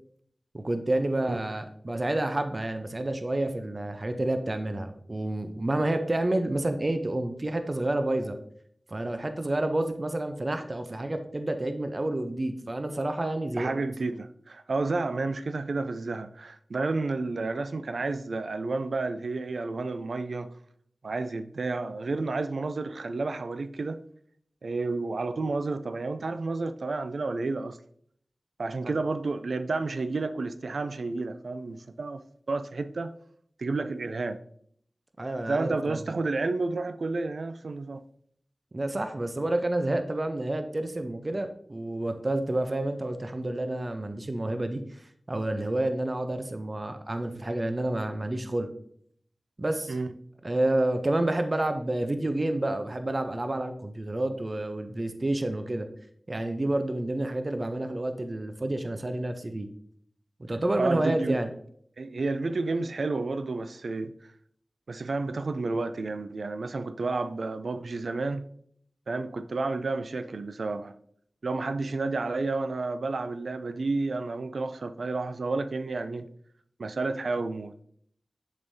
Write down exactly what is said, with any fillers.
وكنت يعني ب- بساعدها حبة، يعني بساعدها شوية في الحاجات اللي هي بتعملها، ومهما هي بتعمل مثلا ايه تقوم في حتة صغيرة بايظة، فلو الحتة صغيرة باظت مثلا في نحت أو في حاجة بتبدأ تعيد من أول وجديد، فأنا بصراحة يعني في حاجة زهقت. جديدة. اه زهق، ما هي مشكلتها كده في الزهق. ده غير ان الرسم كان عايز الوان بقى اللي هي ايه، الوان المية، وعايز يبداع، غير انه عايز مناظر خلابة حواليك كده. إيه، وعلى طول مناظر طبيعية، وانت عارف المناظر الطبيعية عندنا قليلة اصلا. فعشان كده برضو الابداع مش هيجي لك، والاستيحاء مش هيجي لك، فاهم؟ مش هتعرف تقعد في حتة تجيب لك الالهام. أيوة أنا زي ما انت عارف بتعوز طبعا. تاخد العلم وتروح الكلية، هي نفس النظام. ده صح، بس بقولك أنا زهقت بقى من إن هي ترسم وكده، وبطلت بقى، فاهم أنت، قلت الحمد لله أنا ما عنديش الموهبة دي أو الهواية إن أنا أقعد أرسم وأعمل في الحاجة، لأن أنا ما- معليش خلق. بس امم. آه كمان بحب العب فيديو جيم بقى، بحب العب العاب على الكمبيوترات و- والبلاي ستيشن وكده. يعني دي برضو من ضمن الحاجات اللي بعملها في الوقت الفاضي عشان اسلي نفسي فيه، وتعتبر من اه هواياتي الفيديو، يعني. هي الفيديو جيمز حلوة برضو، بس بس فاهم بتاخد من الوقت جامد. يعني مثلا كنت بلعب بابجي زمان، فاهم؟ كنت بعمل بيها مشاكل بسببها. لو ما حدش ينادي عليا وانا بلعب اللعبة دي، انا ممكن اخسر في اي لحظة، ولا كأني يعني مسألة حياة وموت.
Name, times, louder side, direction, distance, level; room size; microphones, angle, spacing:
voice 1, 0.5-8.4 8.9-13.7 28.8-29.0 35.2-36.0 38.7-45.0 45.3-48.7 49.6-49.9 50.4-55.9 56.3-59.7 60.4-61.5, right 1 dB, 45° right, 0.6 m, -29 dB
voice 2, 13.6-20.5 21.0-24.0 24.6-27.8 28.6-32.2 32.5-33.1 33.6-34.4 35.5-38.0 49.9-50.1 60.8-61.4 62.0-64.1 64.9-68.5 69.1-70.9 71.4-76.3 76.8-77.7, right 3 dB, 85° right, 0.4 m, -31 dB
6.9 x 5.1 x 2.7 m
cardioid pair, 40°, 0 cm